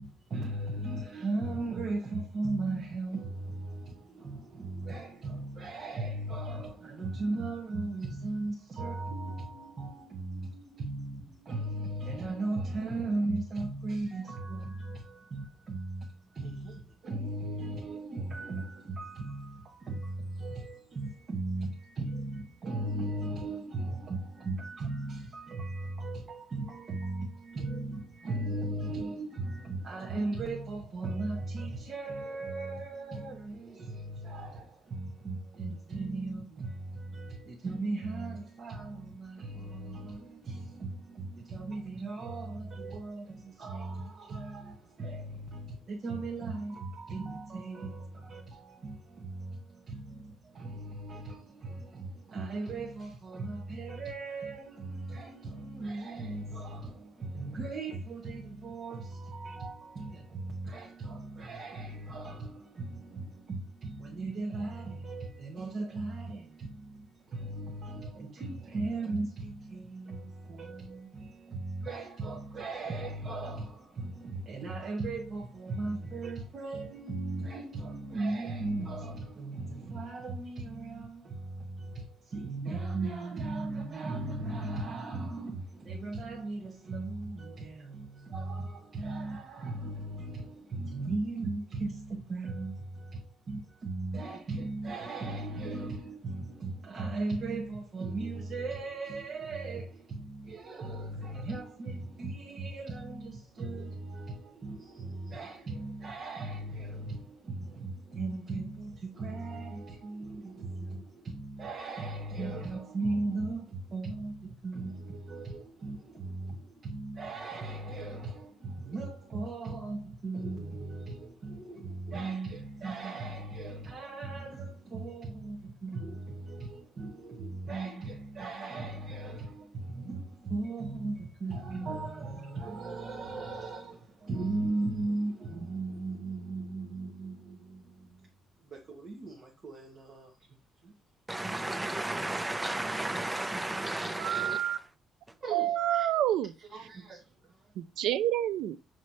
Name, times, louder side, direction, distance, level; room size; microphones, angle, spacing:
voice 1, 0.0-138.3 138.6-140.3 140.8-140.9 143.3-143.7 145.4-146.1 146.6-147.6, right 2 dB, 30° right, 1.2 m, -37 dB
voice 2, 141.3-144.8, right 2 dB, 10° right, 0.5 m, -33 dB
voice 3, 144.2-144.8 145.5-146.5 147.8-148.8, right 12 dB, 80° right, 0.4 m, -28 dB
7.8 x 3.2 x 4.2 m
cardioid pair, 175°, 0 cm